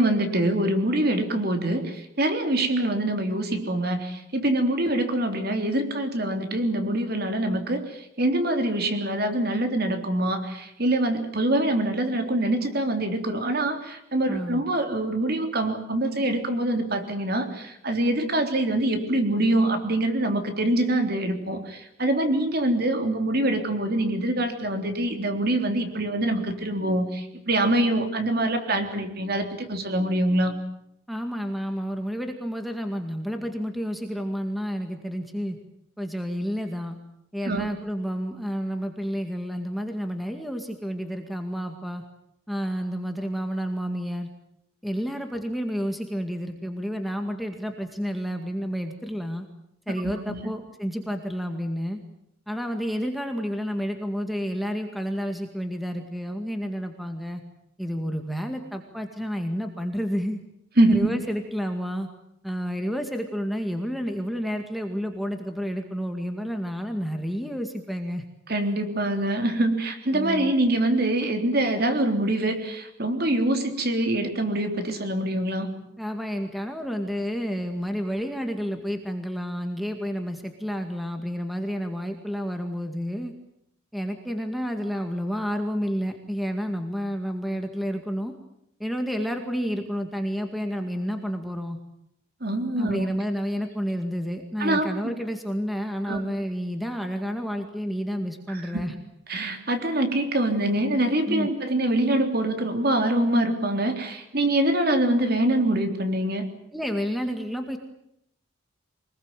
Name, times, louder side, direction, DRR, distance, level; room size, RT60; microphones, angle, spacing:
voice 1, 0.0-30.6 37.5-37.7 50.0-50.5 60.8-61.1 68.5-75.7 92.4-93.1 94.6-94.9 96.1-96.2 98.5-98.8 99.3-106.5, right 1 dB, 45° right, 6 dB, 3.6 m, -24 dB
voice 2, 14.3-14.6 31.1-35.6 36.0-37.0 37.3-42.0 42.5-44.3 44.8-49.5 49.9-52.0 52.5-57.4 57.8-60.4 60.9-62.1 62.4-68.2 70.1-70.5 76.0-83.3 83.9-88.3 88.8-91.8 92.8-98.9 101.3-101.5 106.7-107.8, equal, ahead, 5 dB, 2.0 m, -30 dB
25.0 x 21.0 x 9.1 m, 0.77 s
head